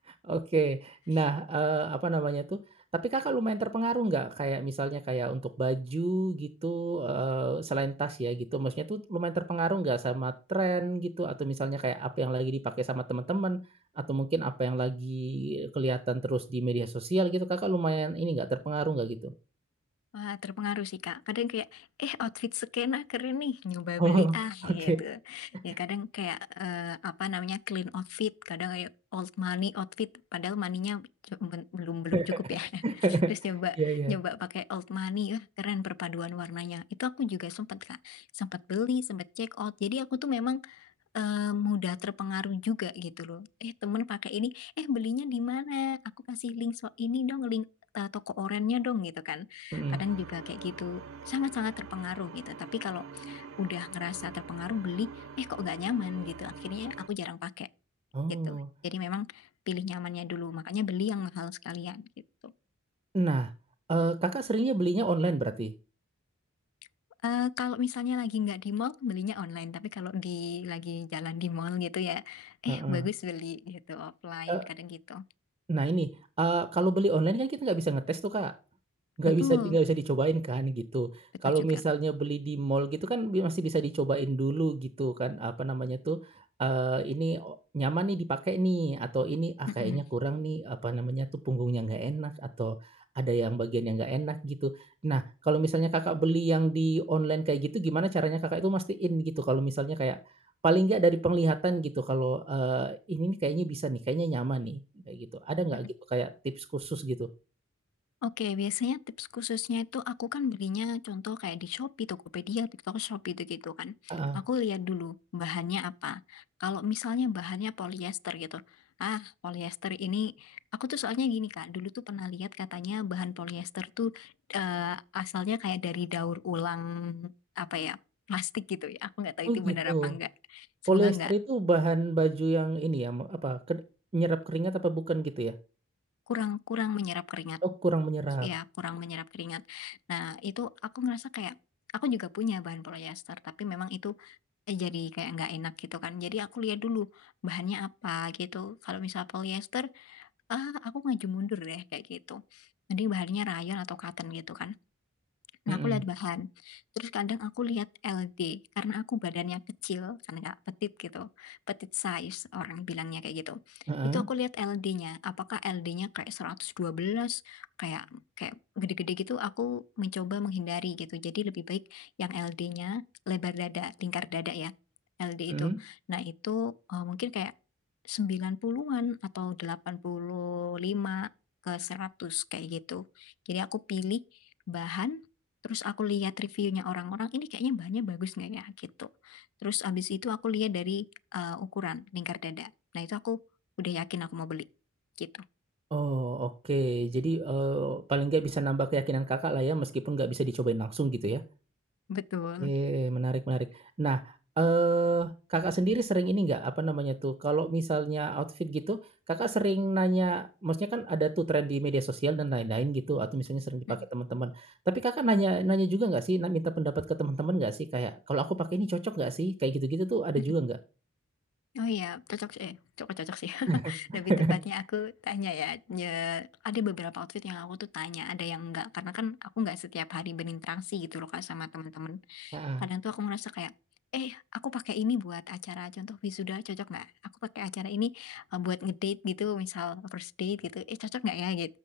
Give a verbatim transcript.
Oke. Nah, eee, apa namanya tuh, tapi Kakak lumayan terpengaruh nggak? Kayak misalnya kayak untuk baju gitu, eee, selain tas ya gitu, maksudnya tuh lumayan terpengaruh nggak sama tren gitu? Atau misalnya kayak apa yang lagi dipakai sama temen-temen, atau mungkin apa yang lagi kelihatan terus di media sosial gitu, Kakak lumayan ini nggak, terpengaruh nggak gitu? Wah, terpengaruh sih, Kak. Kadang kayak, "Eh, outfit skena keren nih, nyoba beli Oh, ah," oke. gitu. Ya kadang kayak, eee, apa namanya, clean outfit, kadang kayak old money outfit, padahal money-nya cuman belum belum cukup ya. Terus nyoba Iya iya. nyoba pakai old money, "Wah, keren perpaduan warnanya." Itu aku juga sempet, Kak. Sempet beli, sempet check out. Jadi aku tuh memang, eee, mudah terpengaruh juga gitu loh. "Eh, temen pakai ini, eh, belinya di mana? Aku kasih link so ini dong, link, eee, toko orennya dong," gitu kan. Kadang Mhm. juga kayak gitu, sangat-sangat terpengaruh gitu. Tapi kalau udah ngerasa terpengaruh beli, eh kok nggak nyaman gitu, akhirnya aku jarang pakai, gitu. Oh. Jadi memang pilih nyamannya dulu, makanya beli yang mahal sekalian, gitu. Nah, eee, Kakak seringnya belinya online berarti? Eee, kalau misalnya lagi nggak di mall, belinya online, tapi kalau di lagi jalan di mall gitu ya, eh Heeh. bagus beli gitu, offline, E kadang gitu. nah ini, eee, kalau beli online kan kita nggak bisa ngetes tuh, Kak. Nggak bisa Betul, nggak bisa dicobain kan gitu. betul Kalau juga. misalnya beli di mall gitu kan bi masih bisa dicobain dulu gitu kan, apa namanya tuh, eee, ini o nyaman nih dipakai nih, atau ini, ah Mhm. kayaknya kurang nih, apa namanya tuh, punggungnya nggak enak, atau ada yang bagian yang nggak enak gitu. Nah, kalau misalnya Kakak beli yang di online kayak gitu, gimana caranya Kakak itu mastiin gitu kalau misalnya kayak paling nggak dari penglihatan gitu kalau, eee, ini nih kayaknya bisa nih, kayaknya nyaman nih, kayak gitu. Ada nggak Mhm. gitu kayak tips khusus gitu? Oke, biasanya tips khususnya itu aku kan belinya contoh kayak di Shopee, Tokopedia, TikTok Shop gitu-gitu kan. Heeh. Aku lihat dulu bahannya apa. Kalau misalnya bahannya polyester gitu, ah polyester ini aku tuh soalnya gini Kak, dulu tuh pernah lihat katanya bahan polyester tuh eh, asalnya kayak dari daur ulang apa ya plastik gitu ya. Aku nggak tahu Oh itu benar apa gitu. enggak. Semoga Polyester enggak. itu bahan baju yang ini ya, me apa, ked nyerap keringat apa bukan gitu ya? Kurang kurang menyerap keringat. Oh kurang menyerap. Iya, kurang menyerap keringat. Nah, itu aku ngerasa kayak, aku juga punya bahan polyester, tapi memang itu, eee, jadi kayak nggak enak gitu kan. Jadi aku lihat dulu, bahannya apa gitu. Kalau misal polyester, ah, aku maju mundur deh kayak gitu. Mending bahannya rayon atau cotton gitu kan. Nah, aku lihat Mhm. bahan, terus kadang aku lihat L D, karena aku badannya kecil, kan nggak petite gitu, petite size orang bilangnya kayak gitu. Itu Heeh. aku lihat L D-nya, apakah L D-nya kayak seratus dua belas, kayak kayak gede-gede gitu, aku mencoba menghindari gitu. Jadi lebih baik yang L D-nya lebar dada, lingkar dada ya, L D itu. Mhm. Nah itu, eee, mungkin kayak sembilan puluhan atau delapan puluh lima ke seratus kayak gitu. Jadi aku pilih bahan. Terus aku lihat reviewnya orang-orang, ini kayaknya bahannya bagus nggak ya, gitu. Terus abis itu aku lihat dari, eee, ukuran lingkar dada. Nah itu aku udah yakin aku mau beli, gitu. Oh oke. Jadi, eee, paling nggak bisa nambah keyakinan Kakak lah ya, meskipun nggak bisa dicobain langsung gitu ya? Betul. Oke, menarik menarik. Nah, eee, Kakak sendiri sering ini nggak, apa namanya tuh, kalau misalnya outfit gitu, Kakak sering nanya maksudnya kan ada tuh tren di media sosial dan lain-lain gitu, atau misalnya sering Mhm. dipakai teman-teman. Tapi Kakak nanya nanya juga nggak sih, na minta pendapat ke teman-teman nggak sih? Kayak, "Kalau aku pakai ini cocok nggak sih?" Kayak gitu-gitu tuh ada juga nggak? Oh iya, cocok sih eh, cocok cocok sih. Lebih tepatnya aku tanya ya, nye ada beberapa outfit yang aku tuh tanya, ada yang enggak. Karena kan aku nggak setiap hari berinteraksi gitu loh Kak sama temen-temen. Heeh. Kadang tuh aku ngerasa kayak, "Eh, aku pakai ini buat acara contoh wisuda cocok nggak? Aku pakai acara ini, eee, buat ngedate gitu, misal first date gitu, eh cocok nggak ya?" Gitu.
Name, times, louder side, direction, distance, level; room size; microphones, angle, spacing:
voice 1, 0.1-2.6 2.9-13.6 14.0-19.3 24.0-24.3 24.6-25.0 32.1-32.4 32.8-33.3 33.8-34.2 49.7-50.0 58.1-58.7 63.1-63.5 63.9-65.7 72.7-73.1 74.5-74.7 75.7-76.1 76.4-78.5 79.2-100.2 100.6-107.3 114.1-114.4 129.5-130.2 130.9-133.8 134.1-135.5 137.6-138.5 155.7-156.0 163.9-164.3 175.5-175.8 195.9-201.4 202.6-209.0 209.3-220.8 223.7-223.8 224.3-224.5 232.5-232.9, right 2 dB, 25° right, 0.4 m, -29 dB
voice 2, 20.1-32.2 32.5-32.8 33.3-33.8 34.1-46.0 46.3-47.6 47.9-55.1 55.4-57.7 58.5-62.1 62.4-62.5 67.2-75.2 79.2-79.8 81.4-81.8 89.8-90.0 108.2-118.6 119.0-128.0 128.3-131.3 136.3-137.6 138.4-140.7 140.9-141.6 142.0-144.4 144.7-154.8 155.7-160.5 160.8-163.8 164.1-174.7 175.2-177.5 178.1-181.3 181.6-184.2 184.7-185.2 185.6-191.1 191.3-193.4 193.8-194.6 195.2-195.3 202.1-202.7 213.9-214.0 220.5-220.6 221.7-233.7 234.1-237.1 237.6-241.8, left 8 dB, 80° left, 0.3 m, -34 dB
sound 1, 49.7-57.1, right 6 dB, 75° right, 0.6 m, -45 dB
6.5 x 6.2 x 5.5 m
head